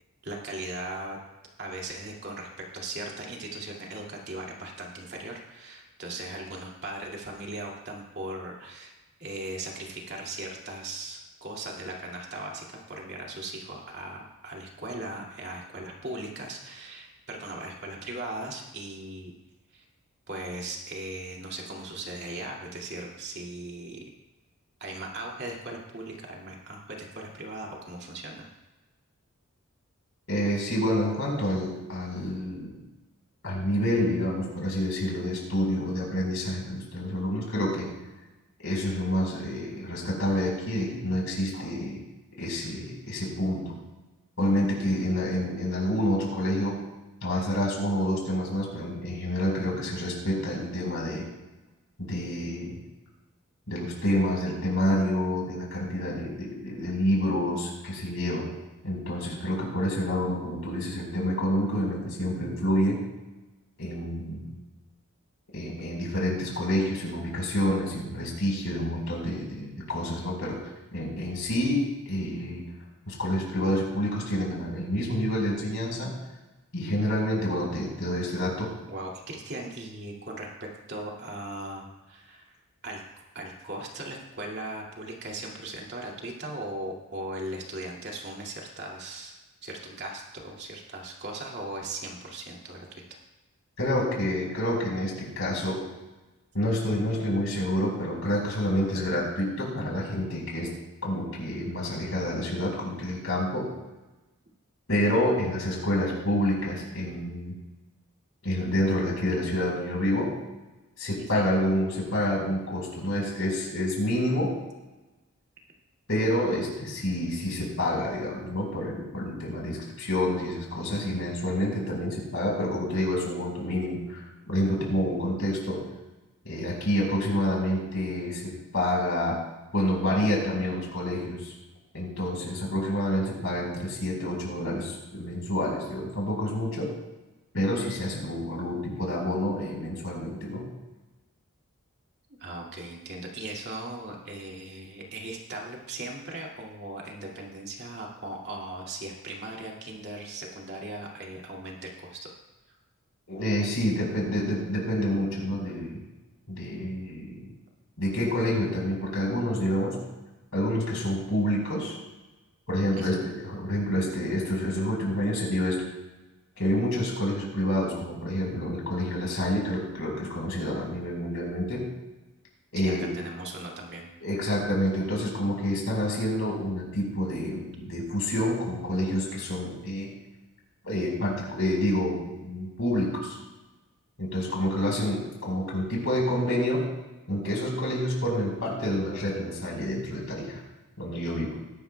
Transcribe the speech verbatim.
La calidad a veces de- con respecto a ciertas instituciones educativas es bastante inferior. Entonces algunos padres de familia optan por eh, sacrificar ciertas cosas de la canasta básica por enviar a sus hijos a, a la escuela, a escuelas públicas, perdón, a escuelas privadas y pues eh, no sé cómo sucede allá, es decir, si hay más auge de escuelas públicas, hay más auge de escuelas privadas o cómo funciona. Eh, sí, bueno, en cuanto al, al, al nivel, digamos, por así decirlo, de estudio o de aprendizaje de los, de los alumnos, creo que eso es lo más eh, rescatable de aquí, de que no existe ese, ese punto. Obviamente que en, en, en algún otro colegio avanzarás uno o dos temas más, pero en, en general creo que se respeta el tema de, de, de los temas, del temario, de la cantidad de, de- de- de libros que se llevan. Entonces creo que por ese lado, como tú dices, el tema económico obviamente siempre influye en, en- en diferentes colegios, en ubicaciones, en prestigio, en un montón de, de- de cosas, ¿no? Pero en, en sí, eh, los colegios privados y públicos tienen el el mismo nivel de enseñanza y generalmente, bueno, te, te doy este dato. Wow, y Cristian, y con respecto a, al, al costo, ¿la escuela pública es cien por ciento gratuita o, o el estudiante asume ciertas, ciertos gastos, ciertas cosas o es cien por ciento gratuita? Creo que, creo que en este caso, no estoy, no estoy muy seguro, pero creo que solamente es gratuito para la gente que es como que más alejada de la ciudad, como que del campo, pero en las escuelas públicas en, en- dentro de aquí de la ciudad donde yo vivo, se paga Ujú. algún, se paga algún costo, no es, es, es mínimo, pero este, sí, sí se paga, digamos, ¿no? Por el, por el tema de inscripciones y esas cosas, y mensualmente también se paga, pero como te digo, es un monto mínimo. Por ejemplo, te pongo un contexto. Eh, aquí aproximadamente se paga, bueno, varía también los colegios, entonces aproximadamente se paga entre siete ocho dólares mensuales, digamos. Tampoco es mucho, pero sí se hace algún, algún tipo de abono eh, mensualmente, ¿no? Ah, ok, entiendo. ¿Y eso eh, es estable siempre o en dependencia a, cua- a si es primaria, kinder, secundaria, eh, aumenta el costo? Eh, sí, depende, de- depende mucho, ¿no? De, de, de qué colegio también, porque algunos, digamos, algunos que son públicos, por ejemplo, Ujú. este, por ejemplo, este, estos, estos últimos años se dio esto que hay muchos colegios privados, como por ejemplo el Colegio La Salle, creo, creo que es conocido a nivel mundialmente. Sí, acá Eh, tenemos uno también. exactamente, entonces como que están haciendo un tipo de, de fusión con colegios que son, eh, eh, particu- eh, digo, mm, públicos. Entonces como que lo hacen como que un tipo de convenio en que esos colegios formen parte de una red La Salle dentro de Tarija, donde yo vivo.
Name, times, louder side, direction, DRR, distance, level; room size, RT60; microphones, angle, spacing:
voice 1, 0.2-1.2 1.6-8.9 9.2-19.3 19.7-19.8 20.3-24.0 24.8-28.5 78.9-82.6 82.8-83.0 83.3-93.2 111.2-111.5 142.4-152.3 162.9-163.3 172.8-174.1, right 2 dB, 50° right, -1 dB, 2.5 m, -38 dB
voice 2, 30.3-32.8 33.4-37.9 38.6-42.0 42.4-43.7 44.4-46.8 47.2-51.3 52.0-52.8 53.7-58.5 58.8-63.1 63.8-64.5 65.5-72.6 73.1-76.1 76.7-78.7 93.8-95.8 96.5-100.7 101.0-103.7 104.9-107.6 108.4-110.3 111.0-114.5 116.1-125.8 126.4-129.4 129.7-131.5 131.9-136.9 137.5-140.7 153.3-156.0 156.5-157.5 158.0-160.0 160.5-162.0 162.7-165.8 166.6-171.9 172.7-173.1 174.2-180.1 180.8-183.4 184.2-186.9 187.3-190.6 191.0-191.6, left 1 dB, 65° left, -2 dB, 4.7 m, -28 dB
21.0 x 11.5 x 2.3 m, 1.1 s
head